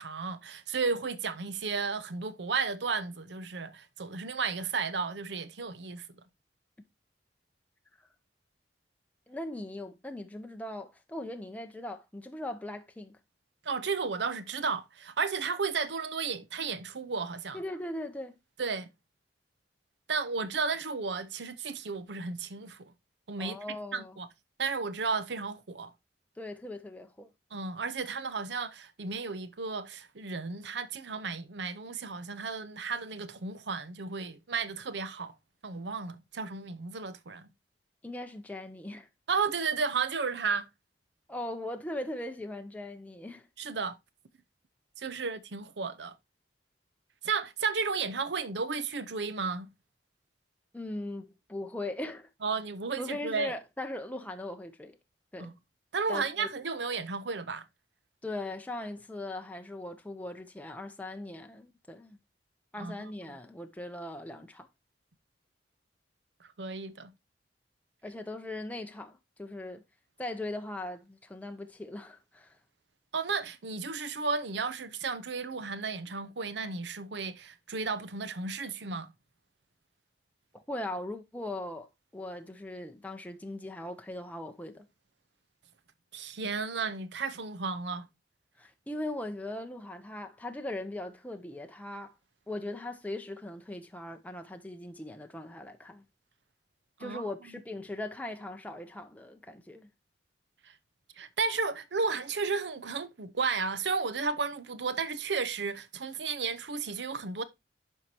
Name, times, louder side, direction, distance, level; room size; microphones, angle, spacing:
voice 1, 0.0-6.0 13.6-17.6 18.6-18.9 20.1-22.9 23.3-23.6 23.9-24.3 24.6-25.9 27.5-35.3 35.6-37.5 39.3-40.7 43.6-43.9 45.0-46.1 47.2-49.7 52.4-53.5 55.4-55.5 55.9-57.6 62.8-63.1 66.6-67.1 73.1-79.1 86.1-88.1 97.0-97.2 100.7-100.8 101.2-107.4, right 4 dB, 75° right, 0.7 m, -33 dB
voice 2, 9.3-13.2 17.5-18.3 23.4-24.2 26.4-27.3 38.0-39.1 41.3-43.5 50.7-52.3 53.0-55.0 55.3-55.5 56.1-56.5 58.2-62.2 62.7-64.7 68.0-69.8 70.2-72.6 80.5-84.9 88.6-92.1 92.5-96.0 97.0-99.9, left 1 dB, 10° left, 0.5 m, -39 dB
11.0 x 4.5 x 2.7 m
head